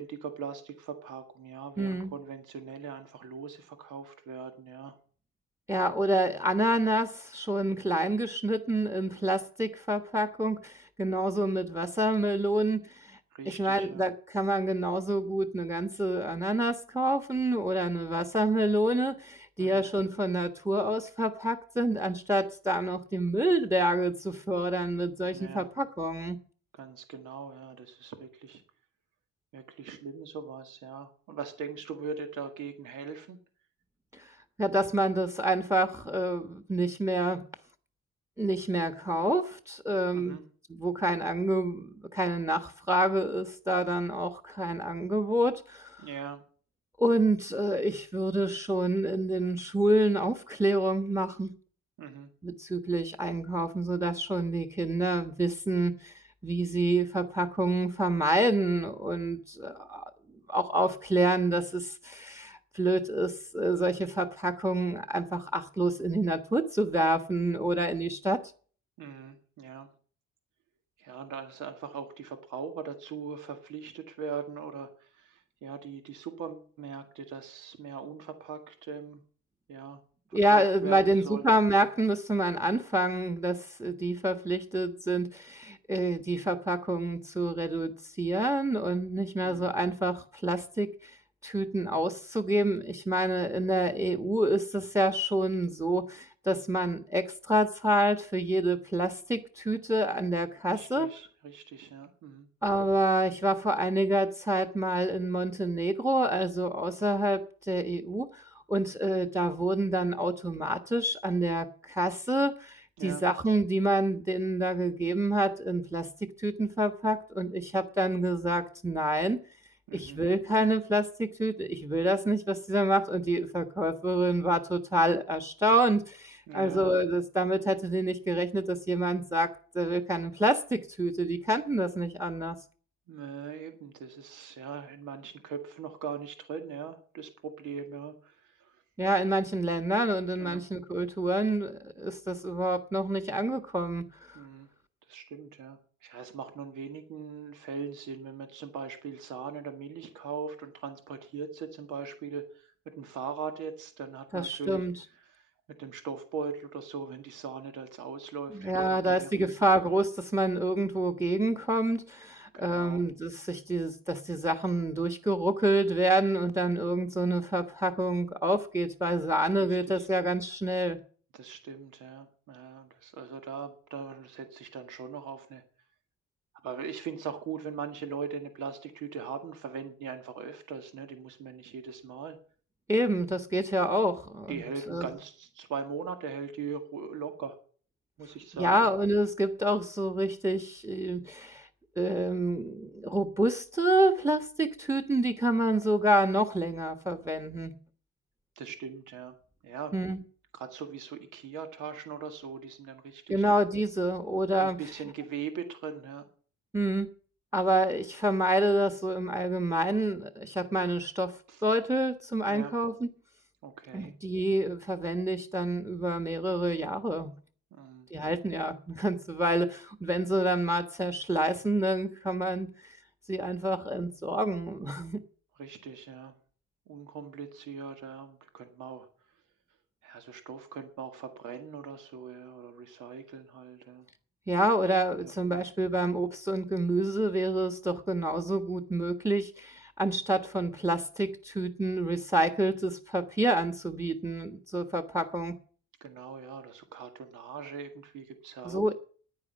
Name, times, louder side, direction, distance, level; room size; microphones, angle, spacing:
voice 1, 0.0-5.0 13.3-14.0 19.6-19.9 25.3-25.7 26.8-28.6 29.5-33.4 40.1-40.4 46.0-46.4 52.0-52.3 69.0-69.9 71.0-79.2 79.7-80.0 80.3-81.0 81.2-81.4 89.4-89.8 100.7-102.5 113.0-113.2 119.9-120.2 126.5-126.9 133.1-138.7 140.4-140.6 144.3-144.7 145.1-154.8 155.3-155.4 155.8-159.6 162.5-163.0 169.6-170.1 171.3-175.6 176.6-182.4 184.5-187.6 188.2-188.8 198.6-199.3 199.6-199.9 200.5-203.4 204.6-206.2 211.5-211.6 212.5-212.8 213.6-214.1 217.8-218.1 225.6-226.3 226.9-229.1 230.0-234.1 235.2-235.6 246.0-248.9, right 6 dB, 90° right, 1.9 m, -40 dB
voice 2, 1.8-2.1 5.7-13.2 13.4-26.4 34.1-37.4 38.4-40.4 40.8-46.1 47.0-51.6 52.4-56.1 56.4-60.0 60.5-68.4 80.3-91.2 91.4-101.1 102.6-116.1 116.4-119.4 119.9-129.5 129.7-132.6 139.0-144.4 154.3-154.9 158.5-171.0 182.9-185.1 188.5-191.7 192.0-197.8 199.9-200.2 203.3-204.8 206.7-207.1 207.5-211.4 211.6-213.1 213.9-217.3 218.1-222.9 223.3-225.2 234.5-245.5 248.6-248.9, right 1 dB, 10° right, 1.4 m, -28 dB
10.5 x 9.7 x 7.5 m
cardioid pair, 90°, 30 cm